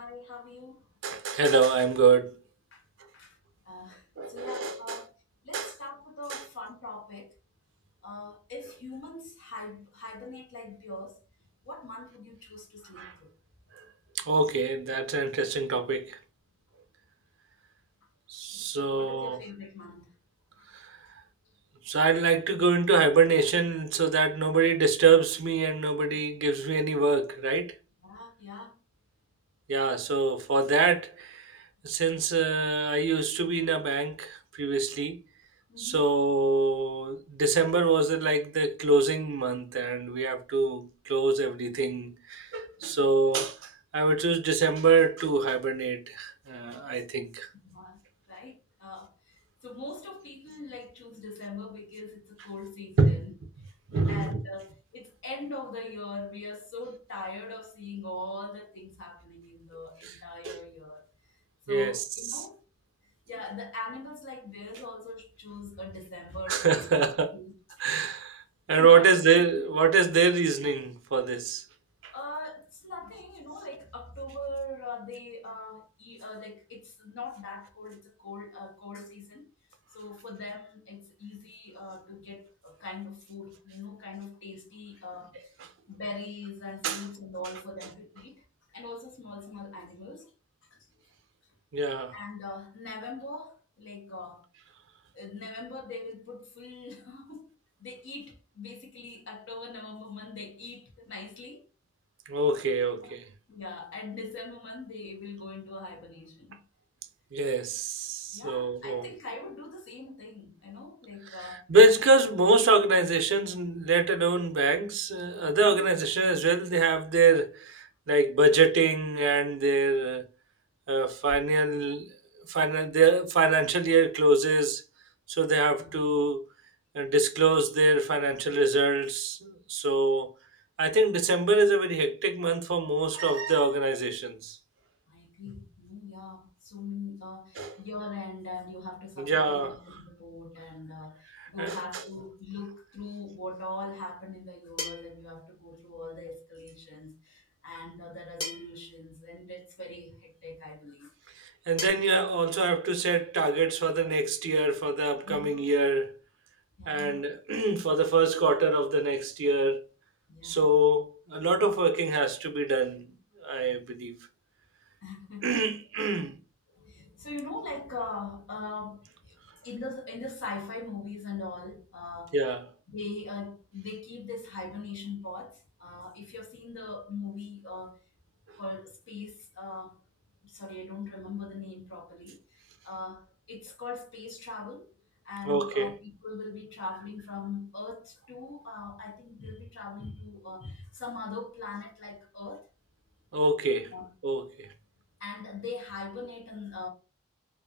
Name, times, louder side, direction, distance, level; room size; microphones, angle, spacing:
voice 1, 0.0-0.9 2.7-2.8 3.1-3.4 3.6-5.2 5.4-7.3 8.0-11.2 11.7-13.3 18.8-20.1 20.6-21.0 26.1-26.2 28.0-28.8 35.7-36.1 42.8-43.1 47.6-48.0 48.3-53.3 53.6-61.0 61.7-62.6 63.3-67.0 67.3-67.5 68.7-69.2 69.5-69.6 72.1-79.5 79.9-85.5 85.9-88.4 88.7-90.3 90.7-90.9 92.1-94.5 95.1-97.5 97.8-101.7 103.0-103.1 103.5-106.6 108.3-111.6 115.6-115.8 125.7-126.0 135.1-151.1 155.2-155.7 156.8-157.2 160.3-160.7 165.0-165.7 166.2-166.3 166.7-172.3 172.9-178.0 178.6-180.0 180.4-184.9 185.2-192.7 193.9-194.1 195.2-196.9, left 3 dB, 65° left, 0.7 m, -41 dB
voice 2, 1.0-2.4 4.2-4.8 5.5-5.7 6.3-6.4 13.0-13.1 14.2-16.2 18.3-19.4 20.8-21.0 21.9-27.7 29.7-31.5 31.8-35.2 35.8-47.5 53.0-53.2 53.9-54.4 60.4-60.6 61.7-62.0 66.5-67.4 67.8-68.4 68.7-71.6 72.0-72.1 86.8-87.0 91.7-92.1 102.3-103.3 107.3-109.1 111.7-120.2 120.9-122.1 122.5-124.8 125.3-126.4 126.9-130.3 130.8-134.6 137.6-137.7 139.3-139.7 141.6-141.7 151.4-156.1 156.9-159.8 160.4-163.0 163.4-164.2 165.4-166.3 172.3-172.6 185.5-185.9 193.3-193.9 194.2-194.7, right 3 dB, 70° right, 0.4 m, -25 dB
sound 1, 143.1-143.2 144.8-145.3 146.8-146.9 148.4-148.9 150.1-150.2 151.8-151.9, left 2 dB, 20° left, 0.6 m, -36 dB
2.4 x 2.4 x 2.5 m
head